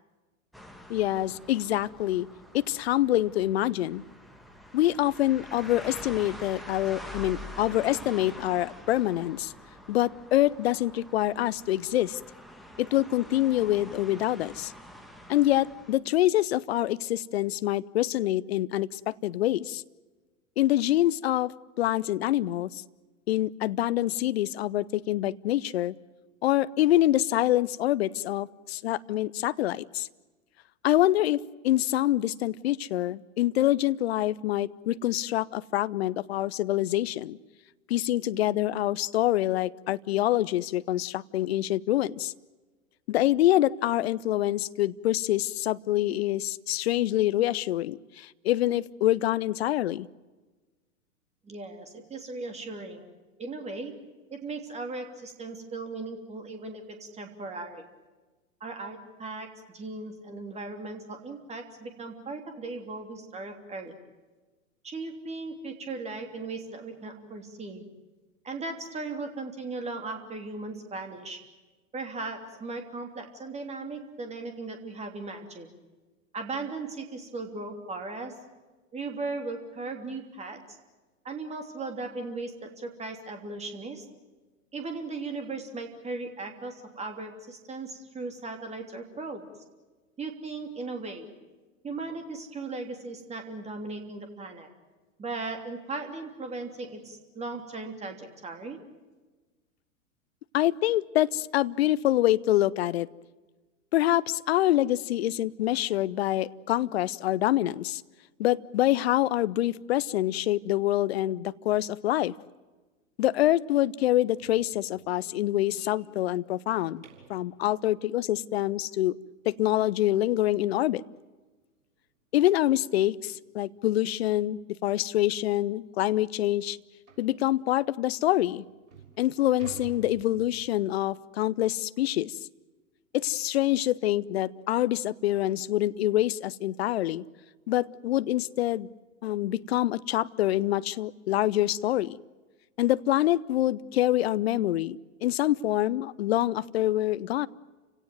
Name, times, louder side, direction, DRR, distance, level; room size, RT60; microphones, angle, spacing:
sound 1, 0.5-15.9, equal, ahead, 2.0 m, -46 dB
voice 1, 0.9-2.3 2.5-4.0 4.7-9.5 9.9-12.2 12.8-14.7 15.3-19.8 20.6-22.8 23.3-26.0 26.4-30.1 30.8-37.4 37.9-42.3 43.1-50.1 100.5-103.1 103.9-108.0 108.4-112.3 113.2-117.0 117.3-119.2 119.4-121.0 122.3-126.8 127.2-128.6 129.2-132.3 133.1-137.2 137.7-138.9 139.2-142.2 142.8-147.5, left 14 dB, 50° left, 17 dB, 0.8 m, -26 dB
voice 2, 51.4-53.1 53.4-54.0 54.3-57.8 58.6-64.0 64.8-67.9 68.4-71.5 71.9-75.7 76.3-78.4 78.9-80.6 81.2-84.1 84.7-89.5 90.2-91.3 91.8-94.7 95.2-98.8, right 3 dB, 15° right, 5 dB, 3.2 m, -37 dB
Window Lock, 114.4-117.5 120.3-120.4 120.8-121.0 121.4-121.5 122.0-122.1 123.2-123.3 123.7-123.9 124.5-124.6 125.0-125.1 125.6-125.7 127.1-127.4 128.1-128.2 128.7-131.0, right 6 dB, 70° right, 6.4 m, -50 dB
29.5 x 17.5 x 9.3 m, 1.2 s
figure-of-eight pair, 95°, 42 cm